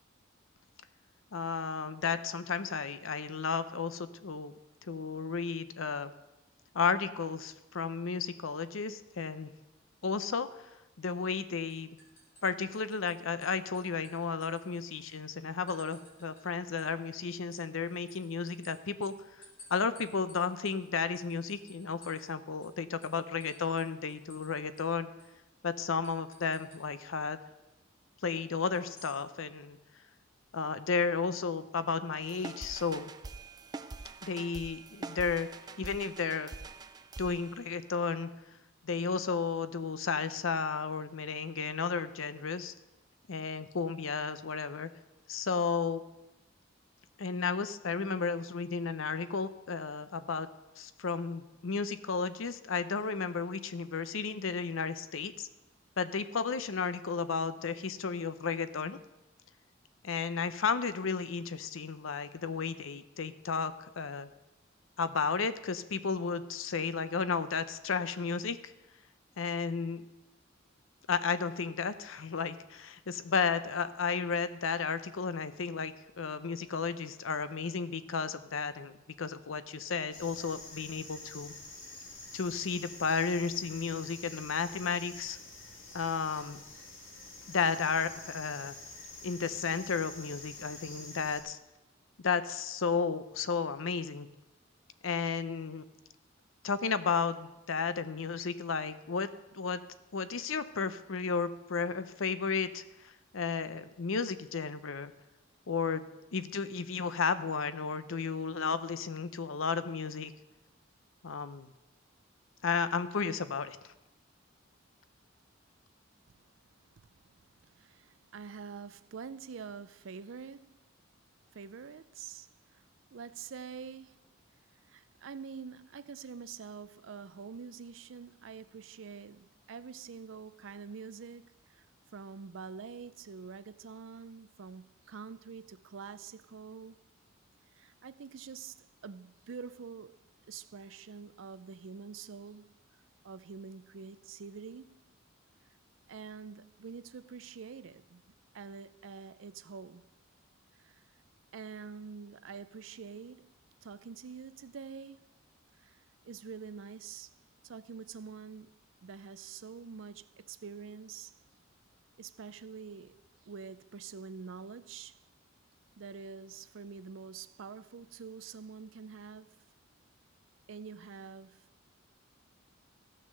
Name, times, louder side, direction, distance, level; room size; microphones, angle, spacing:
voice 1, 1.3-4.5 4.8-6.1 6.7-9.5 10.0-10.5 11.0-11.9 12.4-19.1 19.7-25.1 25.6-27.4 28.2-29.8 30.5-33.1 34.2-35.5 35.8-36.5 37.2-38.3 38.8-42.7 43.3-44.9 45.3-46.0 47.2-50.5 50.8-55.5 56.0-59.0 60.0-64.3 65.0-68.7 69.4-70.0 71.1-81.5 82.3-85.4 85.9-86.6 87.5-88.7 89.2-91.6 92.2-94.3 95.0-95.8 96.6-99.3 99.5-99.8 100.1-105.1 105.7-110.3 111.2-111.7 112.6-113.8, left 5 dB, 90° left, 0.7 m, -33 dB
sound 1, 11.7-13.1 13.4-15.1 15.7-16.5 16.8-22.3 22.6-22.7 23.0-24.5 24.8-24.9 25.2-25.4 26.0-26.8 28.7-29.2, left 1 dB, 40° left, 3.5 m, -57 dB
sound 2, 32.2-38.1, right 3 dB, 20° right, 0.4 m, -45 dB
sound 3, 80.1-91.4, left 2 dB, 75° left, 2.6 m, -48 dB
voice 2, 116.9-120.8 121.5-122.5 122.7-122.8 123.1-124.2 124.8-131.9 132.1-137.0 137.7-140.2 140.5-142.7 143.2-145.0 146.1-148.2 148.5-150.1 150.8-151.0 151.5-153.5 153.8-155.3 155.8-157.3 157.6-158.7 159.0-161.3 162.2-163.2 163.4-165.2 166.0-169.6 170.7-171.6, right 5 dB, 80° right, 0.5 m, -46 dB
14.5 x 6.5 x 6.5 m
head